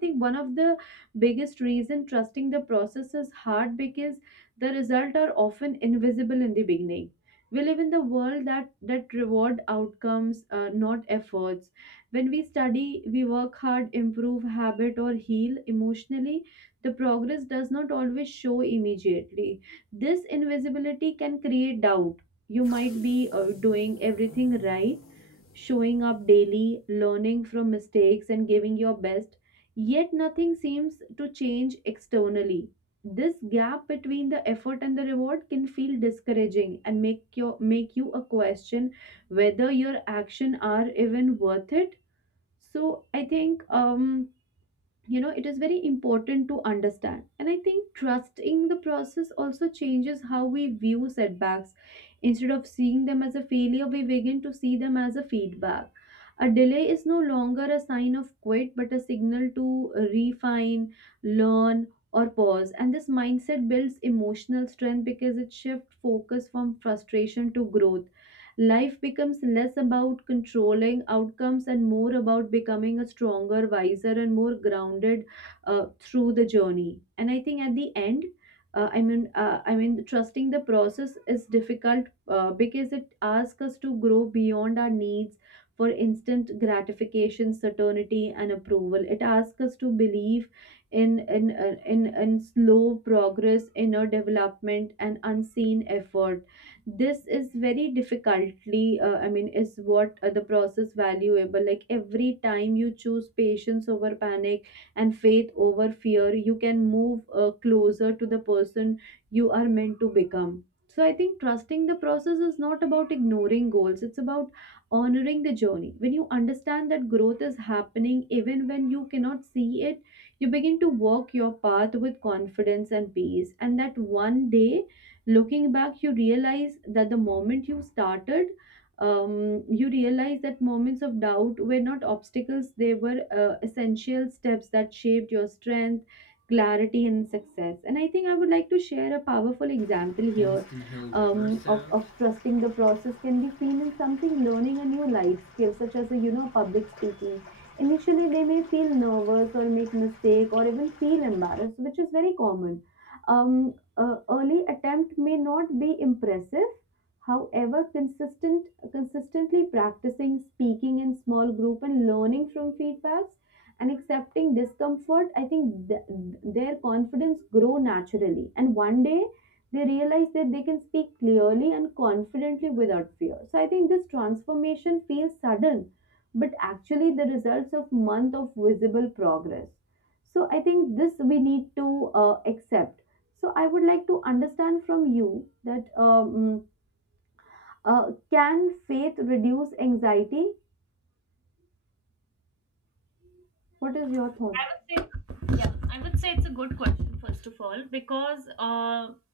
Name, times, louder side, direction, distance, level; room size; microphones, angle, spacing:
voice 1, 0.0-4.2 4.6-7.1 7.5-16.4 16.8-22.1 22.5-25.0 25.6-29.2 29.8-32.7 33.0-41.9 42.7-44.2 45.1-65.8 66.0-68.0 68.3-78.3 78.7-85.3 85.8-110.6 111.0-124.9 125.3-128.5 129.0-136.0 136.5-147.4 147.8-152.8 153.1-153.7 154.0-156.7 157.2-158.7 158.9-163.3 163.8-169.3 169.7-175.8 176.3-179.7 180.3-182.9 183.4-186.6 187.5-190.5 193.8-194.6, right 2 dB, 50° right, 0.8 m, -25 dB
sound 1, 22.6-26.9, left 3 dB, 80° left, 1.1 m, -49 dB
sound 2, 139.8-151.7, left 2 dB, 60° left, 0.9 m, -46 dB
voice 2, 194.5-195.1 195.4-199.1, right 4 dB, 85° right, 0.7 m, -28 dB
4.1 x 2.6 x 2.3 m
head